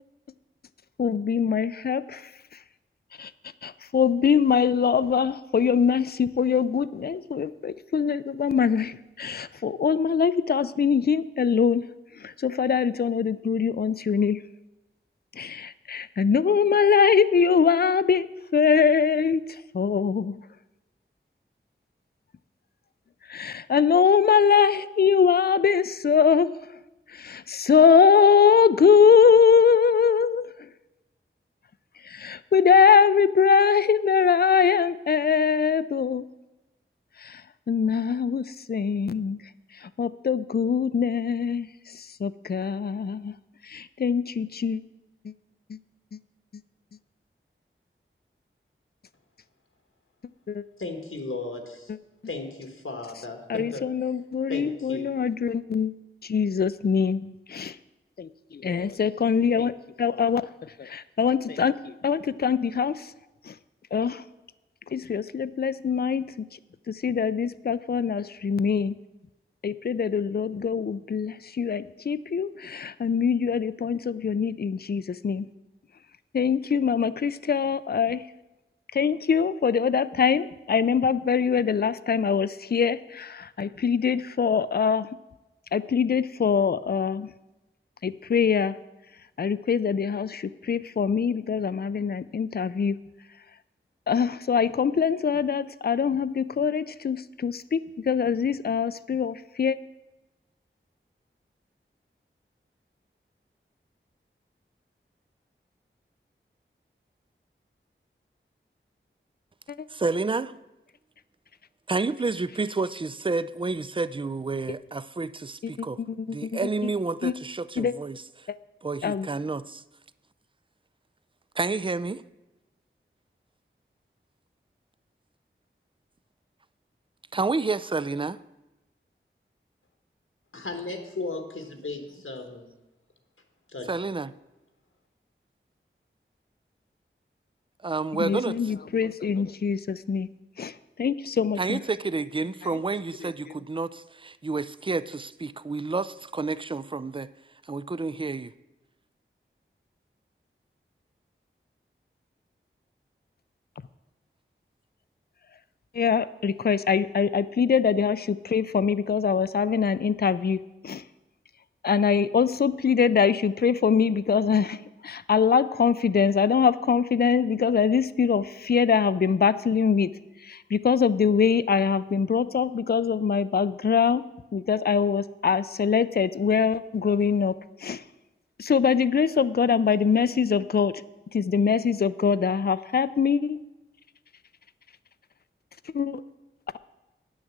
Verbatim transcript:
for being my help, for being my lover, for your mercy, for your goodness, for your faithfulness over my life. For all my life, it has been Him alone. So, Father, I return all the glory unto your name. And all my life, you have been faithful. And all my life, you have been so, so good. With every breath that I am able, and I will sing of the goodness of God. Thank you, Jesus. Thank you, Lord. Thank you, Father. I return all glory, honor, adoration in Jesus' name. Thank you. And secondly, I want, I, I want, I want to thank, thank I want to thank the house. Uh, it's your sleepless night to, to see that this platform has remained. I pray that the Lord God will bless you and keep you and meet you at the points of your need in Jesus' name. Thank you, Mama Crystal. I thank you for the other time. I remember very well the last time I was here. I pleaded for uh, I pleaded for uh, a prayer. I request that the house should pray for me because I'm having an interview. Uh, so I complained to her that I don't have the courage to, to speak because of this uh, spirit of fear. Selena, can you please repeat what you said when you said you were afraid to speak up? The enemy wanted to shut your voice, but he um, cannot. Can you hear me? Can we hear Selena? Her network is a bit... Um, Selena? Um, we're going to... praise in Jesus' name. Thank you so much. Can you take it again from when you said you could not, you were scared to speak? We lost connection from there and we couldn't hear you. Yeah, request. I, I, I pleaded that the house should pray for me because I was having an interview. And I also pleaded that you should pray for me because I, I lack confidence. I don't have confidence because of this spirit of fear that I have been battling with. Because of the way I have been brought up, because of my background, because I was isolated well growing up. So by the grace of God and by the mercies of God, it is the mercies of God that have helped me through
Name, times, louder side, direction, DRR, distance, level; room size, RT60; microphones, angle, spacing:
voice 1, 1.0-2.3 3.2-3.3 3.6-11.8 12.2-14.4 15.4-18.3 18.5-20.4 23.3-26.5 27.1-30.5 32.0-36.3 37.2-37.4 37.7-39.4 39.8-43.3 43.6-44.8 45.2-45.3 45.7-45.8 46.1-46.2 50.5-50.6 53.5-55.9 56.2-57.8 58.2-59.7 60.0-60.5 60.8-63.1 63.5-63.6 63.9-64.2 64.9-66.5 66.9-69.0 69.6-75.5 76.3-78.2 78.9-85.1 85.7-87.3 88.0-88.7 89.4-93.0 94.1-99.8 115.6-116.6 117.2-117.3 117.8-117.9 118.5-118.6 119.0-119.3 138.1-140.3 140.6-140.7 141.0-141.8 155.9-161.0 161.8-170.1 170.4-174.2 174.5-177.6 177.8-178.0 178.6-181.0 181.3-183.6 185.9-186.2, left 6 dB, 50° left, 16 dB, 0.4 m, -23 dB
voice 2, 50.8-51.9 52.3-53.9 54.5-55.1 130.5-132.7 133.7-133.9, left 3 dB, 85° left, 5 dB, 1.3 m, -35 dB
voice 3, 109.9-110.6 111.9-116.0 116.3-118.5 118.8-119.8 121.6-122.2 127.3-128.4 133.9-134.3 137.8-138.8 141.6-147.3 147.6-148.5, right 3 dB, 25° right, 16 dB, 0.4 m, -30 dB
9.3 x 6.3 x 7.3 m, 1.0 s
wide cardioid pair, 55°, 21 cm